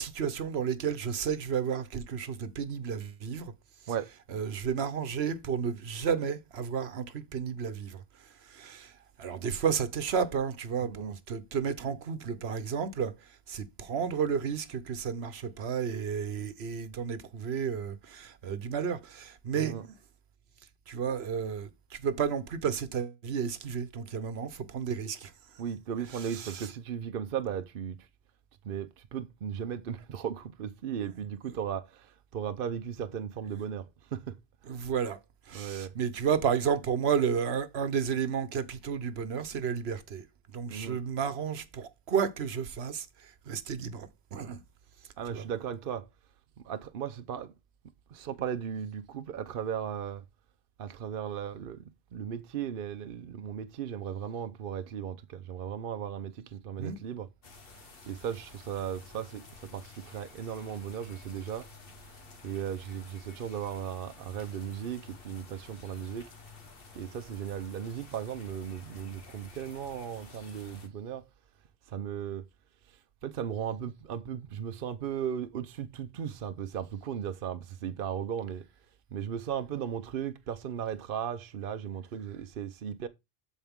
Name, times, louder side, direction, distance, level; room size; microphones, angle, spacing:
voice 1, 0.0-3.5 4.3-8.0 8.4-8.9 9.2-13.1 13.5-20.0 20.9-25.3 26.1-26.7 34.7-35.2 35.5-40.2 40.5-44.6 45.3-45.5 56.8-57.0, right 7 dB, 80° right, 1.2 m, -32 dB
voice 2, 10.8-11.1 19.5-19.9 25.6-28.0 28.6-34.4 35.5-35.9 40.7-41.0 45.2-46.1 46.6-47.5 48.1-50.2 50.8-57.3 58.0-61.7 62.4-66.3 67.0-71.3 71.9-72.4 73.2-78.6 79.1-83.1, right 8 dB, 60° right, 0.9 m, -36 dB
sound 1, 57.4-70.9, left 3 dB, 65° left, 1.7 m, -52 dB
13.0 x 4.6 x 3.6 m
omnidirectional pair, 1.1 m